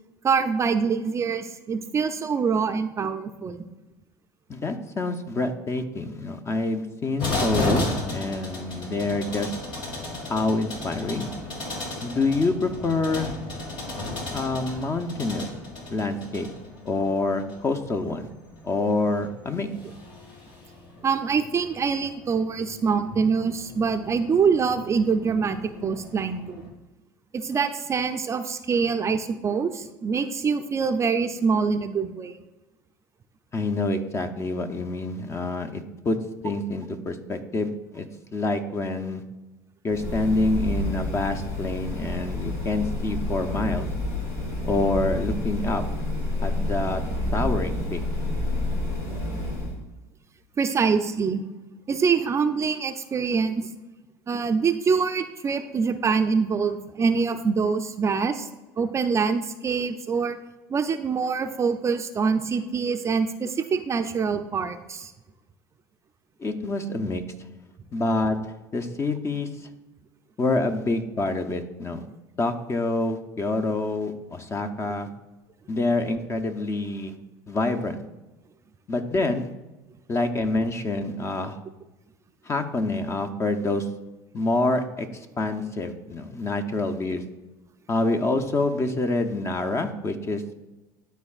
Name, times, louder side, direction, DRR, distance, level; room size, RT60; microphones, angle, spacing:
voice 1, 0.2-3.6 21.0-26.7 27.3-32.3 50.6-51.4 51.9-53.7 54.3-58.5 58.8-60.4 60.7-65.1, right 5 dB, 30° right, 8 dB, 0.5 m, -25 dB
voice 2, 4.5-9.5 10.3-11.3 12.0-13.3 14.3-15.5 15.9-16.5 16.9-18.3 18.6-19.7 33.5-36.2 36.4-38.1 38.3-39.2 39.8-43.9 44.7-45.8 46.4-47.0 47.3-48.0 66.4-67.2 67.9-69.5 70.4-72.0 72.4-75.1 75.7-77.1 77.5-78.0 78.9-79.5 80.1-81.6 82.4-83.9 84.3-85.1 85.4-87.2 87.9-90.5, left 2 dB, 30° left, 8 dB, 0.8 m, -26 dB
Rattling window on a city bus, 7.2-26.7, left 2 dB, 55° left, 1.9 m, -35 dB
sound 1, 39.9-49.7, left 1 dB, 75° left, 2.2 m, -29 dB
11.5 x 4.5 x 2.4 m, 1.1 s
hypercardioid pair, 75°, 10 cm